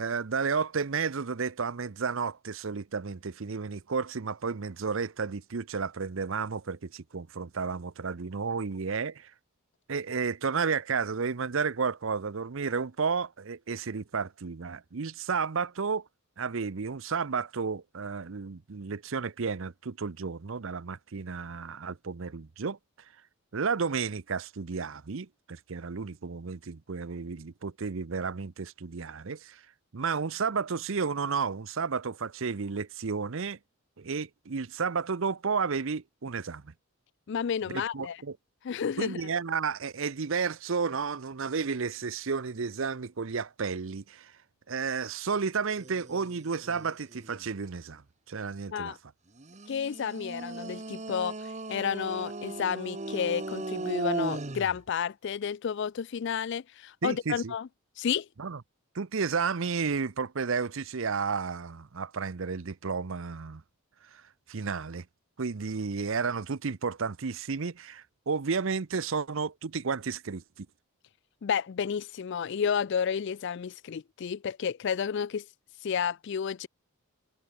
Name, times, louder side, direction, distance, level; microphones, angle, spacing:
voice 1, 0.0-9.3 9.9-16.0 16.4-22.8 23.5-29.6 29.9-33.6 34.0-36.6 37.7-38.4 39.0-44.3 44.7-48.0 48.3-49.0 57.0-57.5 58.4-58.6 58.9-63.6 64.1-64.2 64.5-65.0 65.4-70.7, right 5 dB, 60° right, 0.6 m, -32 dB
voice 2, 37.3-38.2 38.6-39.2 48.7-49.0 49.7-51.3 51.7-57.7 58.0-58.3 71.4-75.5 75.8-76.7, left 7 dB, 55° left, 0.4 m, -31 dB
sound 1, 45.8-47.5 49.4-54.8, right 2 dB, 30° right, 1.1 m, -37 dB
head